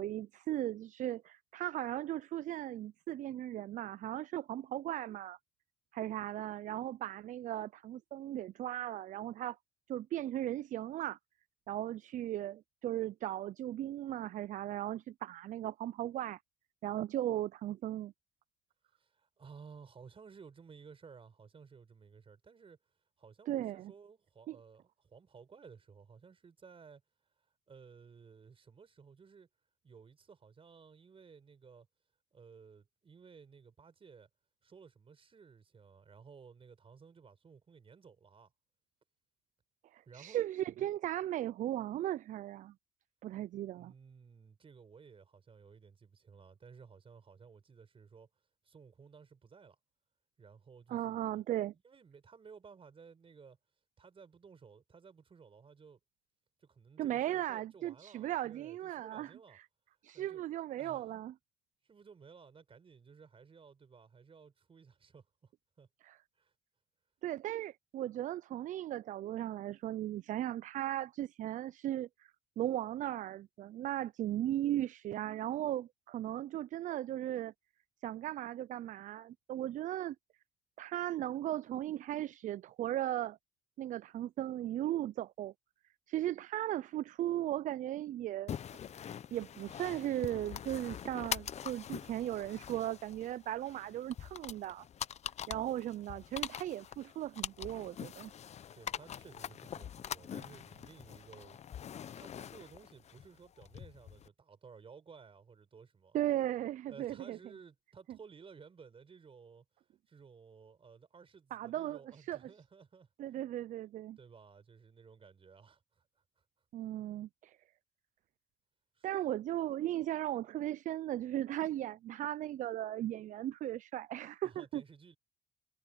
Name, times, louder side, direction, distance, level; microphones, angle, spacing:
voice 1, 0.0-5.4 5.9-9.6 9.9-11.2 11.7-16.4 16.8-18.1 23.5-23.9 24.5-24.6 39.9-42.7 43.2-43.9 50.9-51.7 57.0-59.6 60.0-61.3 66.0-66.2 67.2-72.3 72.6-77.5 78.0-80.2 80.8-83.4 83.8-85.5 86.1-88.5 89.3-94.9 95.5-98.3 106.1-107.4 111.5-112.4 113.2-114.2 116.7-117.6 119.0-124.8, right 13 dB, 50° right, 0.4 m, -37 dB
voice 2, 19.0-22.8 23.2-27.0 27.7-29.5 29.8-31.9 32.3-34.3 34.6-38.5 40.0-40.4 43.7-48.3 48.6-49.8 50.4-51.4 51.8-53.6 54.0-56.0 56.6-59.6 60.1-60.4 60.8-61.2 61.8-65.5 65.8-65.9 66.4-66.5 98.7-101.6 102.1-106.2 106.9-109.6 110.1-113.4 114.2-116.0 118.9-119.1 124.4-125.2, right 5 dB, 35° right, 5.0 m, -56 dB
sound 1, 88.5-104.3, left 9 dB, 40° left, 0.7 m, -44 dB
cardioid pair, 110°, 17 cm